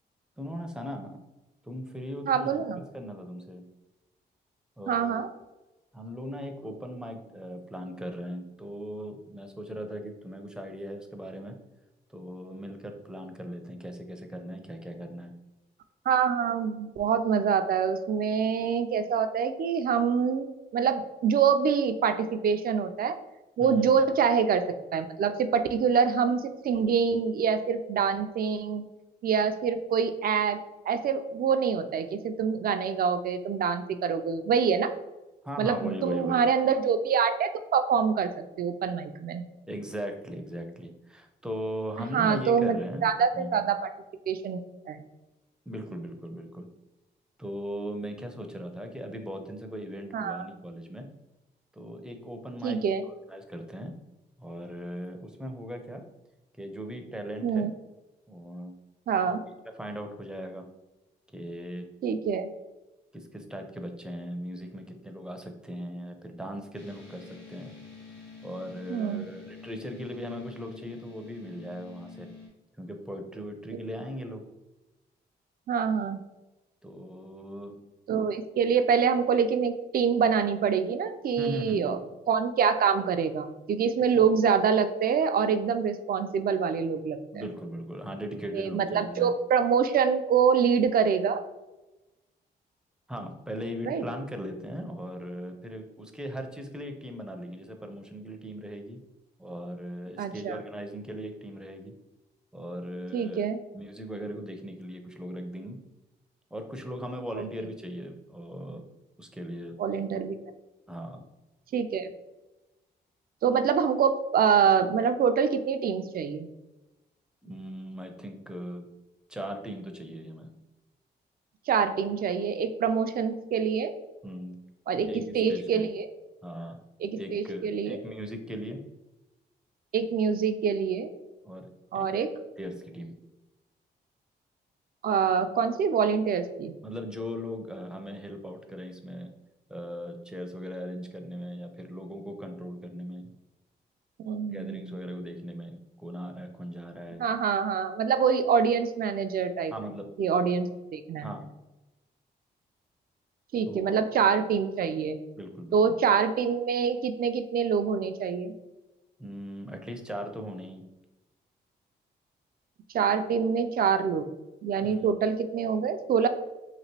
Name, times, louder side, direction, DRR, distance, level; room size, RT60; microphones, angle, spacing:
voice 1, 0.4-1.2 1.6-2.6 2.9-3.6 4.8-5.2 5.9-11.6 12.1-15.3 23.6-24.0 35.4-36.5 39.7-43.0 43.3-43.6 45.7-46.7 47.4-51.1 51.7-52.8 53.3-53.9 54.4-56.0 56.6-57.7 58.3-58.8 59.8-60.6 61.3-61.8 63.1-67.7 68.4-72.3 72.8-74.4 76.8-77.8 81.4-82.0 87.3-89.3 93.1-99.0 99.4-101.9 102.5-103.4 103.7-105.8 106.5-108.9 109.2-109.8 110.9-111.2 117.4-118.8 119.3-120.5 124.2-124.6 125.1-125.9 126.4-126.8 127.1-128.8 131.4-131.7 131.9-132.1 132.6-133.2 136.8-139.3 139.7-143.3 144.5-147.2 149.7-150.1 151.2-151.5 153.7-154.0 155.4-156.0 159.2-160.8 164.8-165.1, equal, 5° right, 4 dB, 0.5 m, -38 dB
voice 2, 2.3-2.8 4.9-5.3 16.1-23.2 23.6-24.7 24.9-28.8 29.2-30.6 30.9-34.9 35.6-39.4 42.0-43.9 44.3-45.0 50.1-50.5 52.6-53.0 57.4-57.7 59.1-59.4 62.0-62.5 68.9-69.3 73.7-73.8 75.7-76.2 78.1-82.0 82.3-87.4 88.5-91.4 93.9-94.0 100.2-100.6 103.1-103.6 109.8-110.4 111.7-112.1 113.4-116.5 121.7-123.9 124.9-126.1 127.0-128.0 129.9-131.1 131.9-132.3 135.0-136.8 144.2-145.0 147.2-149.7 150.2-151.3 153.5-155.2 155.7-158.5 162.9-164.3 164.6-166.3, right 6 dB, 55° right, 9 dB, 0.4 m, -25 dB
sound 1, 66.7-72.5, left 5 dB, 90° left, 1.1 m, -48 dB
3.0 x 2.9 x 2.8 m, 1.0 s
supercardioid pair, 60°, 18 cm